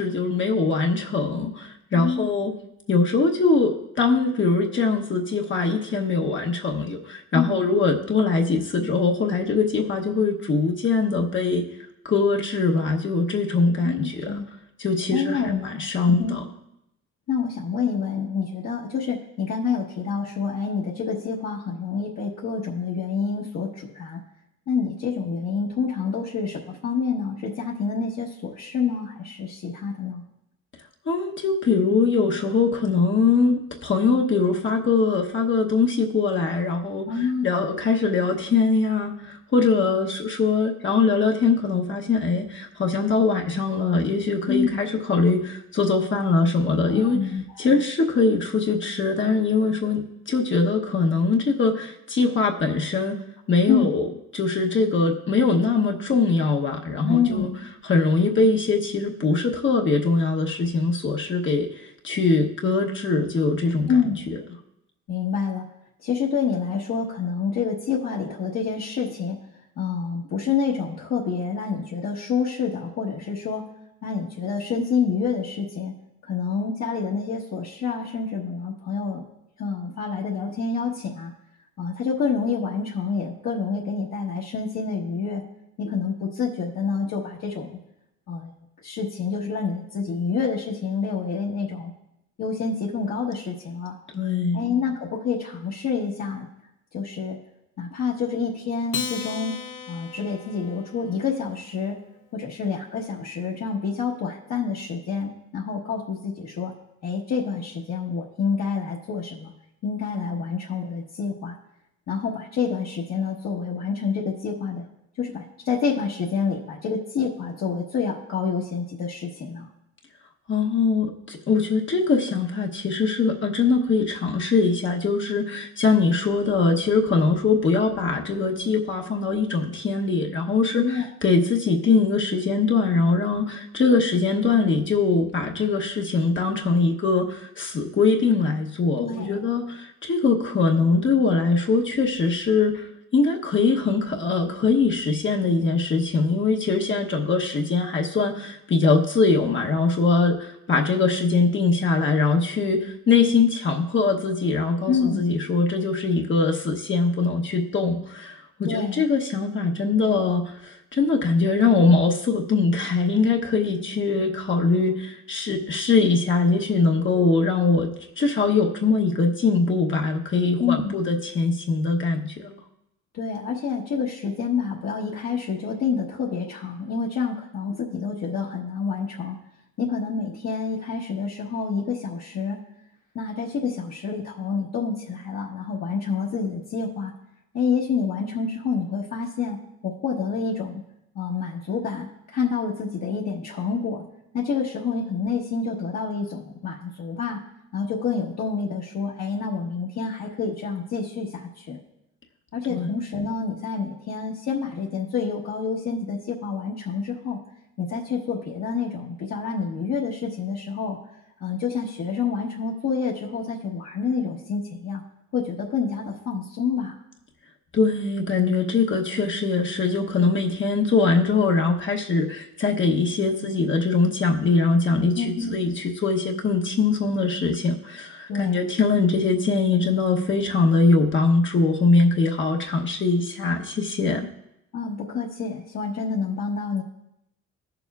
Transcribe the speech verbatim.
就是没有完成，然后有时候就当比如这样子计划一天没有完成，有然后如果多来几次之后，后来这个计划就会逐渐的被搁置吧，就有这种感觉，就其实还蛮伤的。那我想问一问，你觉得就是你刚刚有提到说，哎，你的这个计划很容易被各种的原因所阻拦，那你这种原因通常都是什么方面呢？是家庭的那些琐事吗？还是其他的呢？嗯，就比如有时候可能朋友，比如发个发个东西过来，然后聊开始聊天呀，或者是说，然后聊聊天，可能发现，哎，好像到晚上了，也许可以开始考虑做做饭了什么的，因为其实是可以出去吃，但是因为说就觉得可能这个计划本身没有，就是这个没有那么重要吧，然后就很容易被一些其实不是特别重要的事情琐事给去搁置，就有这种感觉。明白了。其实对你来说，可能这个计划里头的这件事情，嗯，不是那种特别让你觉得舒适的，或者是说让你觉得身心愉悦的事情。可能家里的那些琐事啊，甚至可能朋友嗯发来的聊天邀请啊，啊，它就更容易完成，也更容易给你带来身心的愉悦。你可能不自觉的呢，就把这种呃事情，就是让你自己愉悦的事情，列为那种优先级更高的事情了。对。哎，那可不可以尝试一下，就是哪怕就是一天之中，呃，只给自己留出一个小时，或者是两个小时，这样比较短暂的时间，然后告诉自己说，哎，这段时间我应该来做什么，应该来完成我的计划，然后把这段时间呢作为完成这个计划的，就是把在这段时间里把这个计划作为最要高优先级的事情呢。哦，我觉得这个想法其实是呃，真的可以尝试一下。就是像你说的，其实可能说不要把这个计划放到一整天里，然后是给自己定一个时间段，然后让这个时间段里就把这个事情当成一个死规定来做。我觉得这个可能对我来说确实是应该可以很可呃可以实现的一件事情，因为其实现在整个时间还算比较自由嘛，然后说把这个时间定下来，然后去内心强迫自己，然后告诉自己说这就是一个死线，不能去动。我觉得这个想法真的真的感觉让我茅塞顿开，应该可以去考虑试试一下，也许能够让我至少有这么一个进步吧，可以缓步的前行的感觉。对，而且这个时间吧，不要一开始就定的特别长，因为这样可能自己都觉得很难完成。你可能每天一开始的时候一个小时，那在这个小时里头你动起来了，然后完成了自己的计划，哎，也许你完成之后你会发现，我获得了一种呃满足感，看到了自己的一点成果，那这个时候你可能内心就得到了一种满足吧，然后就更有动力的说，哎，那我明天还可以这样继续下去。而且同时呢，你在每天先把这件最优高优先级的计划完成之后，你再去做别的那种比较让你愉悦的事情的时候，嗯，就像学生完成了作业之后再去玩的那种心情一样，会觉得更加的放松吧。对，感觉这个确实也是，就可能每天做完之后，然后开始再给一些自己的这种奖励，然后奖励去自己去做一些更轻松的事情。感觉听了你这些建议真的非常的有帮助，后面可以好好尝试一下，谢谢。啊，不客气，希望真的能帮到你。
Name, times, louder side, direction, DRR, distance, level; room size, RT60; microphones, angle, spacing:
voice 1, 0.0-2.5 2.9-11.7 12.0-14.3 14.8-16.4 31.1-37.1 37.4-47.2 47.6-53.1 53.5-54.1 54.3-57.5 57.9-63.9 64.3-64.4 94.1-94.6 120.5-172.6 202.7-202.9 217.7-234.3, left 4 dB, 40° left, 1 dB, 0.8 m, -22 dB
voice 2, 1.9-2.3 7.3-7.6 13.8-14.5 15.1-16.4 17.3-24.2 24.7-30.2 37.1-37.5 44.5-44.8 46.9-47.8 53.7-53.9 57.0-57.6 63.9-64.2 65.1-65.7 66.0-69.4 69.8-73.6 74.0-75.9 76.2-79.2 79.6-81.3 81.8-85.4 85.8-87.8 88.3-88.5 88.8-91.9 92.4-93.9 94.5-96.5 96.9-97.4 97.8-99.5 99.9-102.0 102.3-106.7 107.0-109.5 109.8-111.6 112.1-114.9 115.2-119.7 130.8-131.1 139.0-139.4 154.9-155.2 158.6-159.0 170.6-171.0 173.1-179.4 179.8-182.6 183.1-187.1 187.5-189.6 189.8-190.8 191.1-194.0 194.3-197.4 197.7-201.8 202.5-207.4 207.8-211.0 211.4-215.0 215.3-216.9 225.1-225.6 228.3-228.6 234.7-236.8, left 5 dB, 60° left, -5 dB, 1.2 m, -27 dB
Acoustic guitar, 98.9-101.6, left 6 dB, 85° left, 1.0 m, -35 dB
15.5 x 6.9 x 2.3 m, 0.84 s
cardioid pair, 90°, 30 cm